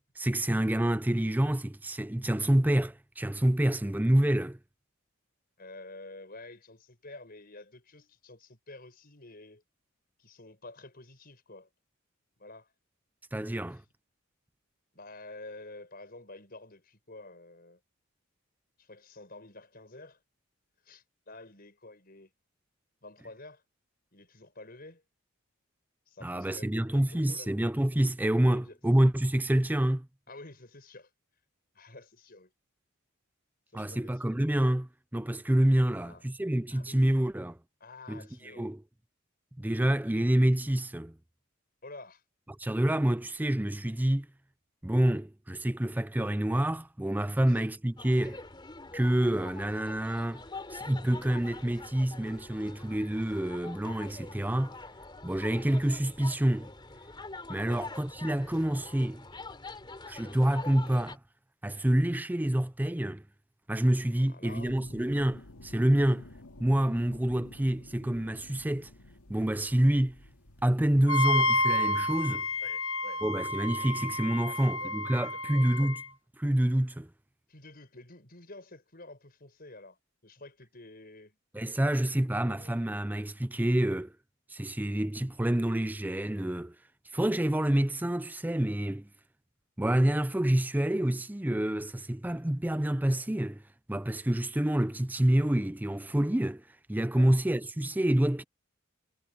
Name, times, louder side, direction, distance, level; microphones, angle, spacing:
voice 1, 0.2-4.6 13.3-13.8 26.2-30.1 33.7-37.5 38.1-38.2 38.6-38.8 39.6-41.1 42.6-44.3 44.8-48.4 48.9-50.4 50.7-54.7 55.2-56.7 57.5-59.2 60.1-61.2 61.6-63.2 63.7-66.3 66.6-68.9 69.3-70.2 70.6-72.5 73.2-76.0 76.4-77.1 81.5-84.1 84.5-86.8 87.1-89.1 89.8-93.6 93.9-96.6 96.9-98.4, right 1 dB, 10° right, 0.4 m, -27 dB
voice 2, 5.6-9.6 10.2-11.7 12.4-12.7 13.4-13.6 14.9-17.8 18.8-20.2 20.8-22.3 23.0-23.6 24.1-25.0 26.1-27.5 28.5-28.8 30.3-31.1 31.7-32.5 33.7-34.2 35.9-36.2 36.7-37.2 37.8-38.7 41.8-42.2 47.5-47.6 57.7-57.9 64.1-64.7 66.0-66.1 72.6-73.2 74.4-75.0 75.3-75.9 77.5-81.4 82.4-82.8 97.1-97.3, left 2 dB, 40° left, 5.8 m, -49 dB
sound 1, 48.0-61.2, left 3 dB, 20° left, 3.3 m, -45 dB
sound 2, 64.4-72.6 74.0-74.1, left 1 dB, 90° left, 2.3 m, -52 dB
Wind instrument woodwind instrument, 71.1-76.0, left 1 dB, 65° left, 1.5 m, -30 dB
head